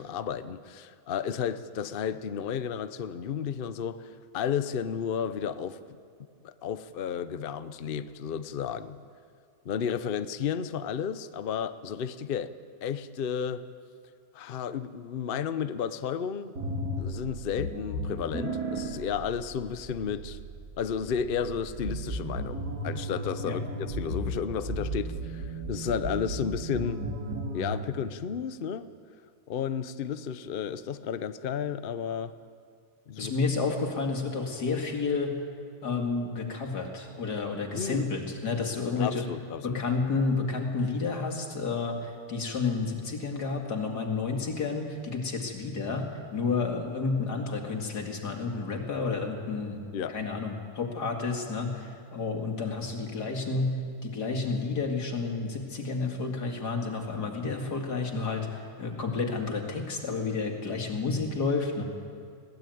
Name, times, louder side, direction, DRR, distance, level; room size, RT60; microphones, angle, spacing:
voice 1, 0.0-6.0 6.4-9.0 9.6-12.5 12.8-13.6 14.3-16.5 17.0-20.4 20.8-27.1 27.5-28.9 29.5-32.3 33.1-33.3 37.7-38.1 39.0-39.8 49.9-50.2, left 7 dB, 50° left, 12 dB, 0.7 m, -32 dB
sound 1, 16.6-27.8, right 1 dB, 80° right, 3.4 m, -35 dB
voice 2, 33.2-35.3 35.8-39.2 39.6-49.8 50.1-53.7 54.0-61.8, left 4 dB, 90° left, 2 dB, 2.9 m, -30 dB
21.0 x 16.5 x 9.2 m, 2.2 s
omnidirectional pair, 1.7 m